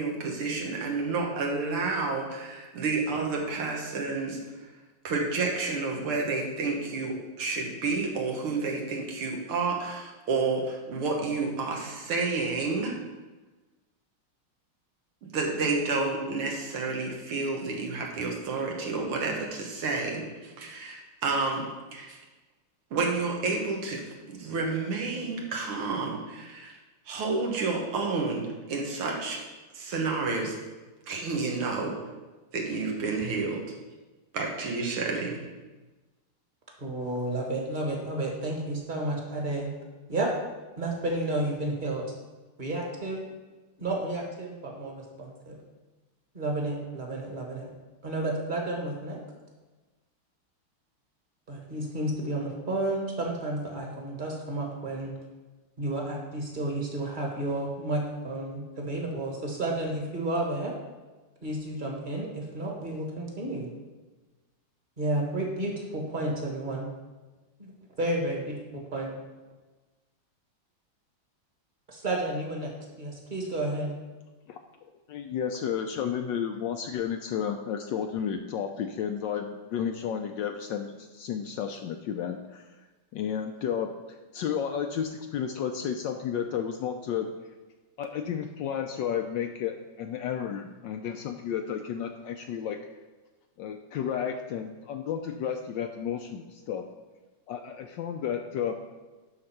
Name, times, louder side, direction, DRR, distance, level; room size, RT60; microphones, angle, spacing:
voice 1, 0.0-4.4 5.0-12.9 15.3-21.7 21.9-22.2 22.9-24.0 24.3-26.7 27.1-29.4 29.7-30.6 31.1-32.0 32.5-33.6 34.3-35.4, right 3 dB, 80° right, 0 dB, 2.2 m, -30 dB
voice 2, 36.8-39.7 40.1-40.3 40.8-42.0 42.6-43.2 43.8-45.6 46.3-47.7 48.0-49.2 51.5-55.1 55.8-60.7 61.4-63.7 65.0-66.9 67.6-67.7 68.0-69.1 71.9-73.9, right 1 dB, 25° right, -1 dB, 1.5 m, -31 dB
voice 3, 75.1-82.7 83.1-83.9 84.3-87.3 88.0-92.8 93.6-96.8 97.5-98.8, left 8 dB, 75° left, 5 dB, 1.1 m, -32 dB
11.5 x 4.0 x 5.8 m, 1.2 s
omnidirectional pair, 2.4 m